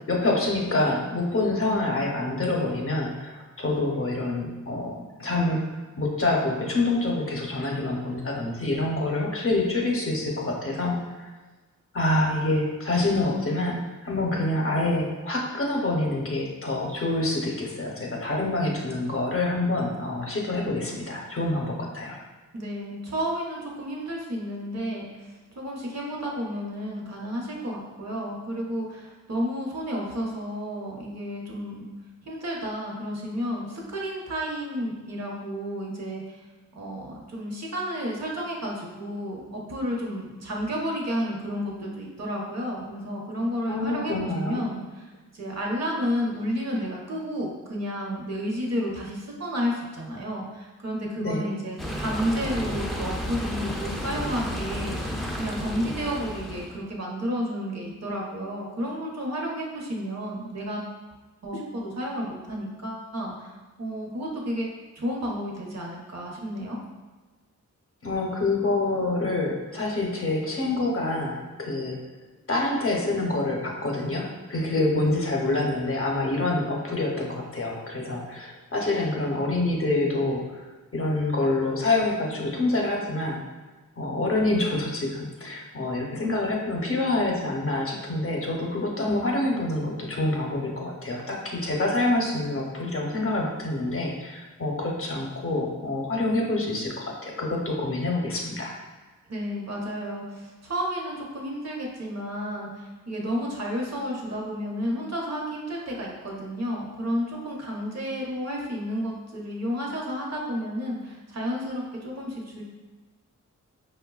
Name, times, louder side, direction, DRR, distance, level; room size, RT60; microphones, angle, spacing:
voice 1, 0.1-5.6 6.0-11.3 11.9-22.2 43.7-44.7 51.2-51.4 68.0-72.0 72.5-80.7 80.9-83.4 84.0-98.8, left 2 dB, 45° left, -1 dB, 0.7 m, -26 dB
voice 2, 22.5-31.9 32.2-36.4 36.8-45.1 45.3-60.8 61.4-63.5 63.8-64.7 64.9-66.8 99.3-112.6, equal, 55° right, -2 dB, 0.8 m, -31 dB
sound 1, 51.8-56.8, equal, ahead, 0.4 m, -32 dB
5.1 x 2.2 x 2.3 m, 1.3 s
wide cardioid pair, 85°, 32 cm